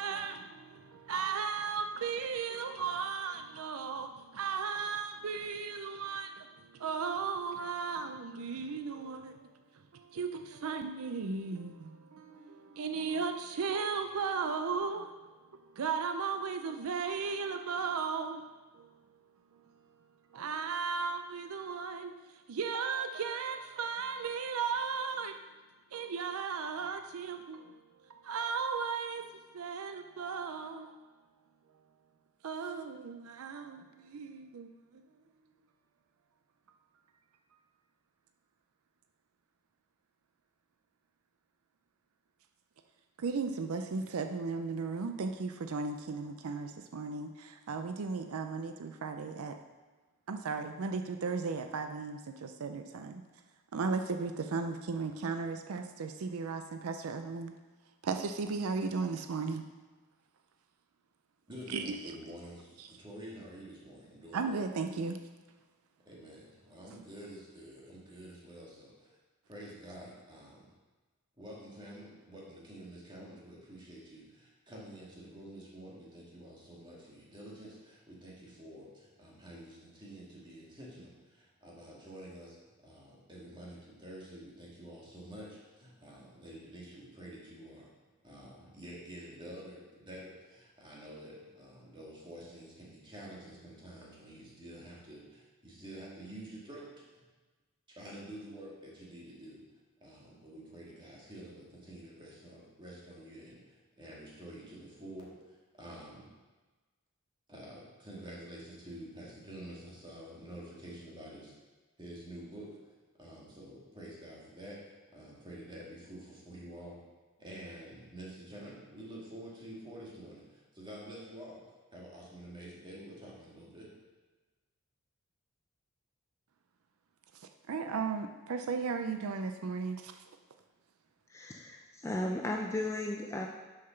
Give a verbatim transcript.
I'll be the one. Oh, I'll be the one. Oh, I'll be the one. You can find me in your temple. God, I'm always available. I'll be the one. You can find me, Lord, in your temple. Always available. Oh, I'll be the one. Greetings and blessings to everyone in the room. Thank you for joining Kingdom Encounters this morning. Uh, we do meet uh, Monday through Friday at, I'm sorry, Monday through Thursday at five a.m. Central Standard Time. Um, I'd like to greet the founder of Kingdom Encounters, Pastor C B Ross and Pastor Evelyn. Pastor C B, how are you doing this morning? Good, good morning, Sister Tori. How are you this morning? Doing I'm good, thank you. Amen. I'm good as good. I'm good as well. So praise God. Um, welcome, family. Welcome to Kingdom Encounters. We appreciate you coming into the room this morning. We thank you all so much for your diligence. We thank you for um, how you continue to be intentional about joining us uh, every Monday through Thursday. We thank you all so much. Uh, Lady Denisha, we pray that you are uh, yet getting better. I know that um, those voice things can be challenging sometimes when you still have to you still have to use your throat trying to do the work that you need to do. Um, but we pray that God's healing will continue to rest on rest on you and, and restore you to the full. Um, uh, congratulations to Pastor Dumas. I saw a notification about his his new book. Um, so praise God for that. Uh, pray that that be fruitful for you all. And Minister John, we look forward to your report this morning. So God bless you all. Have an awesome and amazing day. We'll talk a little bit. All right, um, First Lady, how are you doing this morning? Um, I'm doing, uh,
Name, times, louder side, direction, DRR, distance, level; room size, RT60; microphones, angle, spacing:
voice 1, 0.0-25.4 25.9-31.1 31.7-31.9 32.4-35.0 43.2-49.6 50.3-53.2 53.7-57.6 58.0-59.6 61.7-62.1 62.8-62.9 64.3-65.2 127.3-130.3, right 5 dB, 75° right, 7 dB, 0.5 m, -36 dB
voice 2, 61.5-64.7 66.1-69.2 69.5-70.7 71.4-82.6 82.8-87.9 88.2-97.2 97.9-99.6 100.0-106.3 107.5-111.5 112.0-112.7 113.2-117.0 117.4-121.6 121.9-123.9, right 1 dB, 20° right, -5 dB, 1.9 m, -49 dB
voice 3, 131.3-133.5, left 1 dB, 15° left, 1 dB, 0.4 m, -35 dB
6.4 x 5.7 x 5.7 m, 1.3 s
head